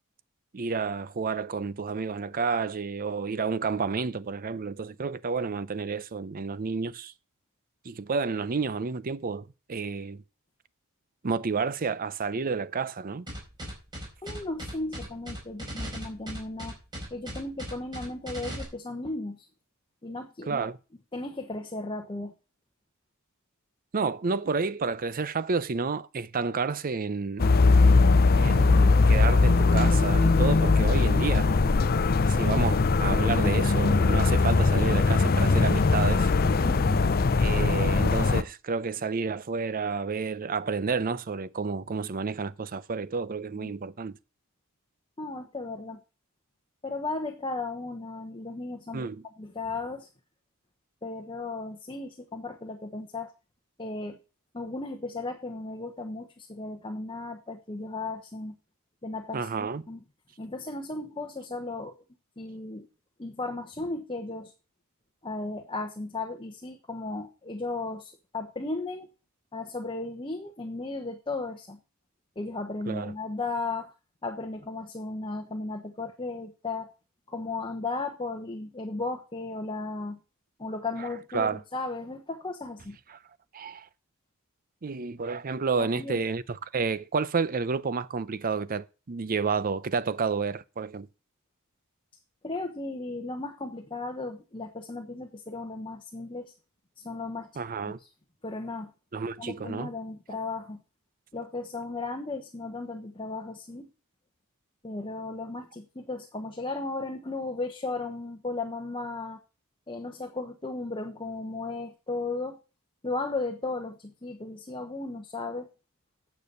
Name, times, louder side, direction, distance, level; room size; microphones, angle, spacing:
voice 1, 0.5-7.1 7.8-10.2 11.2-13.2 20.5-20.8 23.9-27.4 28.4-31.6 32.3-36.3 37.4-44.2 48.9-49.2 59.3-59.9 72.9-73.1 81.0-81.1 81.3-81.6 83.1-83.2 83.5-83.9 84.8-91.1 97.6-98.0 99.1-99.9, right 4 dB, 40° right, 0.6 m, -30 dB
sound 1, 13.3-18.6, equal, 20° right, 4.5 m, -37 dB
voice 2, 14.2-16.8 17.1-19.5 20.0-20.7 21.1-22.3 36.6-37.1 43.6-43.7 45.2-46.0 46.8-49.1 49.4-50.1 51.0-53.3 53.8-54.2 54.5-58.6 59.0-60.0 60.4-61.9 62.4-62.9 63.2-64.5 65.2-69.1 69.5-71.8 72.4-73.9 74.2-76.9 77.3-80.2 80.6-83.0 85.8-86.2 92.4-96.5 97.0-97.5 97.9-98.1 98.4-98.9 99.4-100.8 101.3-103.9 104.8-109.4 109.9-112.6 113.0-115.7, left 3 dB, 25° left, 1.0 m, -35 dB
sound 2, 27.4-38.4, left 3 dB, 45° left, 0.6 m, -21 dB
9.3 x 7.0 x 6.6 m
head